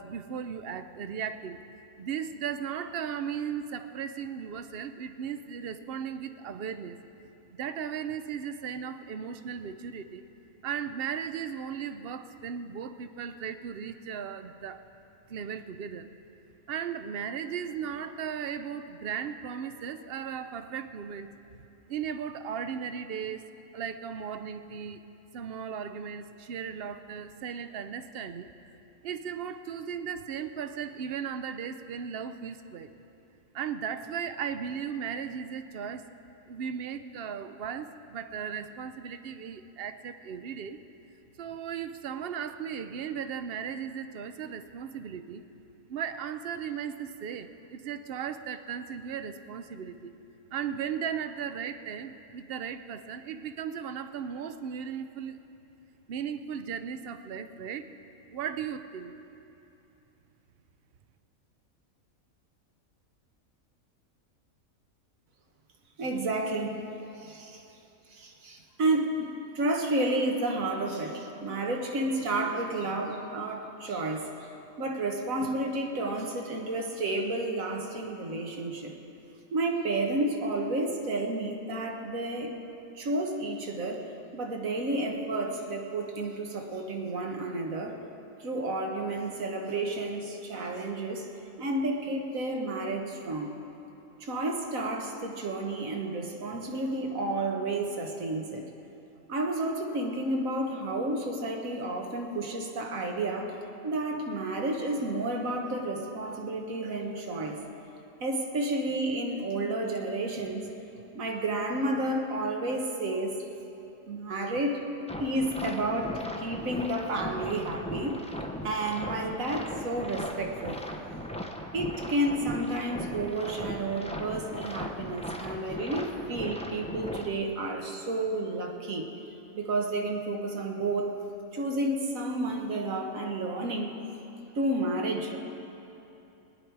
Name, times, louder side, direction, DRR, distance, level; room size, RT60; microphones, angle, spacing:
voice 1, 0.0-1.6 2.0-7.0 7.5-10.2 10.6-14.9 15.3-16.1 16.7-21.3 21.9-23.5 23.7-25.0 25.3-28.5 29.0-32.9 33.5-36.1 36.5-40.8 41.4-45.4 45.9-50.1 50.5-55.4 56.1-58.0 58.3-59.2, right 7 dB, 60° right, 10 dB, 0.7 m, -36 dB
voice 2, 66.0-66.8 67.2-67.6 68.1-74.5 74.8-78.9 79.5-82.6 83.0-84.1 84.3-88.0 88.4-91.3 91.6-93.6 94.2-98.6 99.3-103.6 103.8-107.7 108.2-110.7 111.1-113.5 114.1-114.8 115.2-118.3 118.6-120.8 121.7-129.1 129.5-131.2 131.5-133.9 134.6-135.4, right 2 dB, 75° right, 2 dB, 1.6 m, -31 dB
sound 1, 115.1-127.3, equal, 10° left, 0.4 m, -38 dB
19.5 x 10.0 x 4.6 m, 2.9 s
omnidirectional pair, 1.4 m